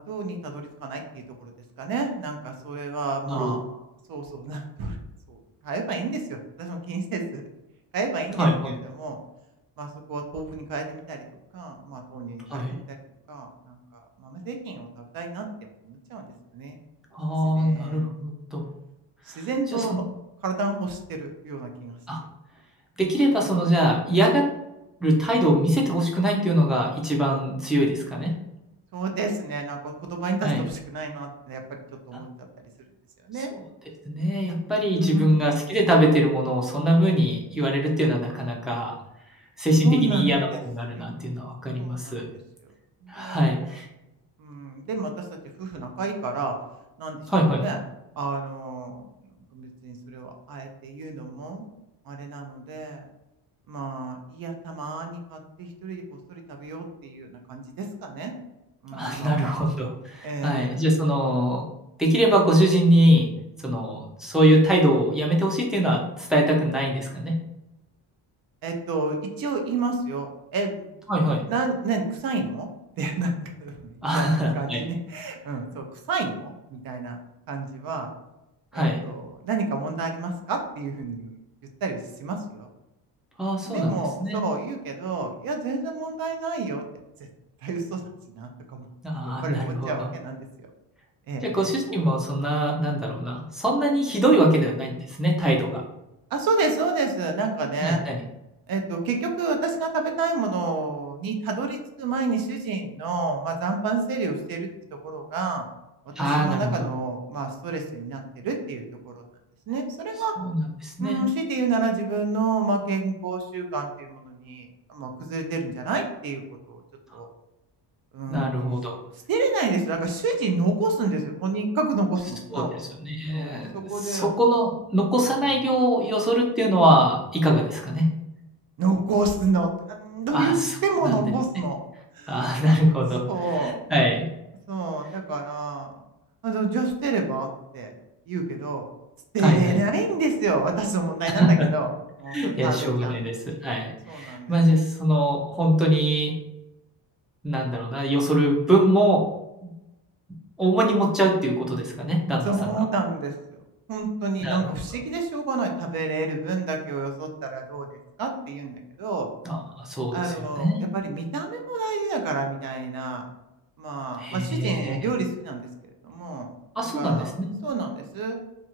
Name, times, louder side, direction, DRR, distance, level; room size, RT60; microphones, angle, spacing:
voice 1, 0.1-1.5 1.8-3.7 4.1-5.0 5.3-5.4 5.6-7.4 7.9-9.2 9.8-11.2 11.5-13.0 13.3-15.5 15.8-16.3 16.5-16.8 17.4-18.1 19.3-19.9 20.4-22.0 23.3-23.5 28.9-31.8 32.1-32.3 33.3-33.5 35.0-35.3 39.8-40.6 40.9-41.1 41.8-42.4 43.0-43.6 44.4-45.3 45.6-46.6 47.0-47.2 47.5-47.8 48.2-49.0 49.5-51.7 52.1-53.0 53.7-58.3 58.8-59.6 60.2-60.7 68.6-70.9 71.5-72.7 73.0-77.2 77.5-78.1 78.7-81.3 81.8-82.7 83.6-86.8 87.6-88.0 88.3-88.9 89.1-90.5 91.3-91.7 96.3-98.0 98.7-104.7 105.0-105.7 106.2-109.2 109.7-110.3 111.0-116.4 116.7-116.8 117.1-117.3 118.1-118.8 119.3-122.9 123.3-124.3 125.3-125.5 128.8-130.6 130.8-131.8 132.1-132.5 133.3-133.8 134.7-136.0 136.4-137.5 137.7-137.9 138.3-138.8 139.3-141.9 142.2-143.3 144.1-144.6 152.4-153.3 153.9-159.3 160.1-163.3 163.8-165.7 166.0-166.5 166.9-167.3 167.6-168.4, right 3 dB, 55° right, 4 dB, 0.5 m, -29 dB
voice 2, 8.4-8.8 12.5-12.7 17.1-18.6 19.3-20.0 22.1-22.2 23.0-24.5 25.0-28.3 30.4-30.6 33.3-33.5 34.1-38.9 39.6-42.2 43.1-43.9 47.3-47.7 58.9-61.6 62.0-63.3 63.6-67.4 71.1-71.4 74.0-74.8 78.7-79.0 83.4-84.4 89.0-90.0 91.4-95.8 97.8-98.2 106.2-106.9 110.4-111.2 118.3-119.0 122.5-128.1 130.3-130.7 131.0-131.1 132.3-134.3 139.4-139.8 141.4-141.7 142.3-146.3 147.4-149.2 149.6-149.7 150.6-152.5 154.4-154.7 159.4-160.8 164.2-165.0 166.8-167.5, right 1 dB, ahead, -4 dB, 0.4 m, -23 dB
2.5 x 2.4 x 2.8 m, 0.90 s
cardioid pair, 140°, 44 cm